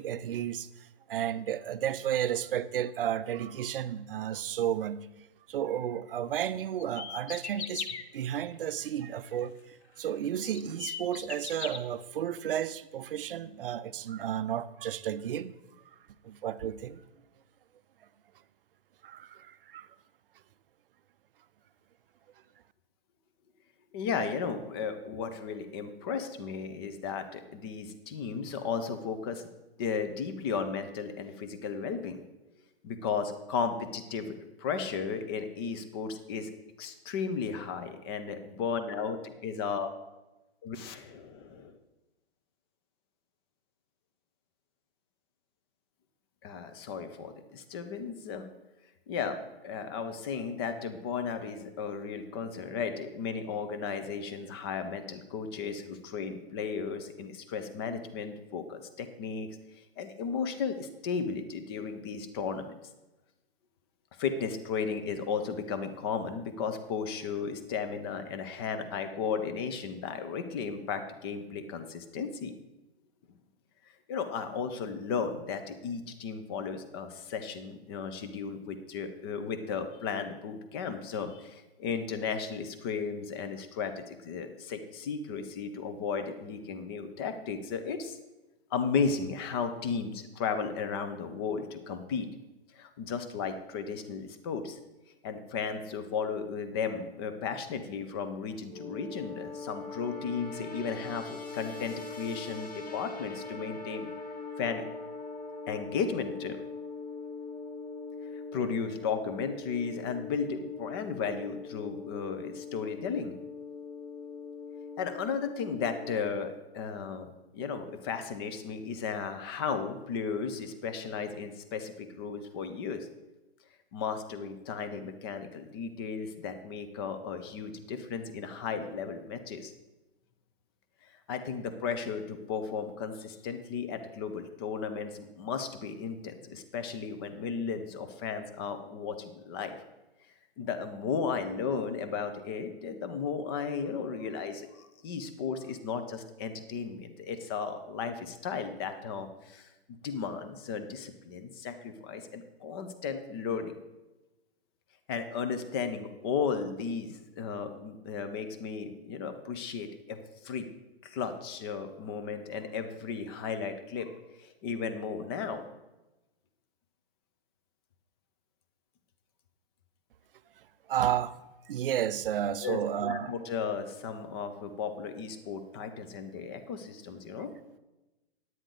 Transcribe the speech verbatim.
athletes, and uh, that's why I respect their uh, dedication uh, so much. So uh, when you uh, understand this behind the scene effort, so you see esports as a uh, full-fledged profession. Uh, it's uh, not just a game. What do you think? Yeah, you know, uh, what really impressed me is that these teams also focus uh, deeply on mental and physical well being because competitive pressure in esports is extremely high and burnout is a Uh, sorry for the disturbance. Um, yeah, uh, I was saying that the burnout is a real concern, right? Many organizations hire mental coaches who train players in stress management, focus techniques, and emotional stability during these tournaments. Fitness training is also becoming common because posture, stamina, and hand eye coordination directly impact gameplay consistency. You know, I also learned that each team follows a session you know, schedule with uh, with the planned boot camp, so international scrims and strategic uh, sec- secrecy to avoid leaking new tactics. Uh, It's amazing how teams travel around the world to compete, just like traditional sports, and fans uh, follow uh, them uh, passionately from region to region. Some pro teams even have content creation departments to maintain fan engagement, uh, produce documentaries, and build brand value through uh, storytelling. And another thing that uh, uh, you know fascinates me is uh, how players specialize in specific roles for years, mastering tiny mechanical details that make a, a huge difference in high level matches. I think the pressure to perform consistently at global tournaments must be intense, especially when millions of fans are watching live. The more I learn about it, the more I you know realize esports is not just entertainment; it's a lifestyle that uh, demands uh, discipline, sacrifice, and constant learning. And understanding all these uh, uh, makes me you know appreciate every clutch uh, moment and every highlight clip even more now. Uh, yes. Uh, so Just uh, about uh, some of the popular esport titles and their ecosystems you know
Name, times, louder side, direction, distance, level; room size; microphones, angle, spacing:
voice 1, 0.0-5.1 5.5-15.5 16.2-17.0 19.0-19.9 170.9-171.4 171.7-173.3, right 10 dB, 60° right, 0.5 m, -32 dB
sound 1, 6.8-8.0 9.7-9.8 10.4-11.8, left 7 dB, 90° left, 0.9 m, -38 dB
voice 2, 23.9-29.4 29.8-32.2 32.8-36.5 36.8-39.9 40.6-41.8 46.4-48.5 49.1-62.7 64.2-72.5 73.3-73.4 74.1-88.2 88.7-92.3 92.7-94.8 95.2-104.1 104.6-104.8 105.7-106.6 108.3-113.4 115.0-117.3 117.5-123.1 123.9-129.7 131.3-139.8 140.6-149.7 150.0-153.8 155.1-160.7 161.0-165.6 172.6-172.8 173.1-177.5, left 6 dB, 25° left, 0.6 m, -35 dB
sound 2, 98.6-116.3, left 4 dB, 40° left, 1.5 m, -42 dB
9.8 x 9.2 x 3.8 m
hypercardioid pair, 155°, 32 cm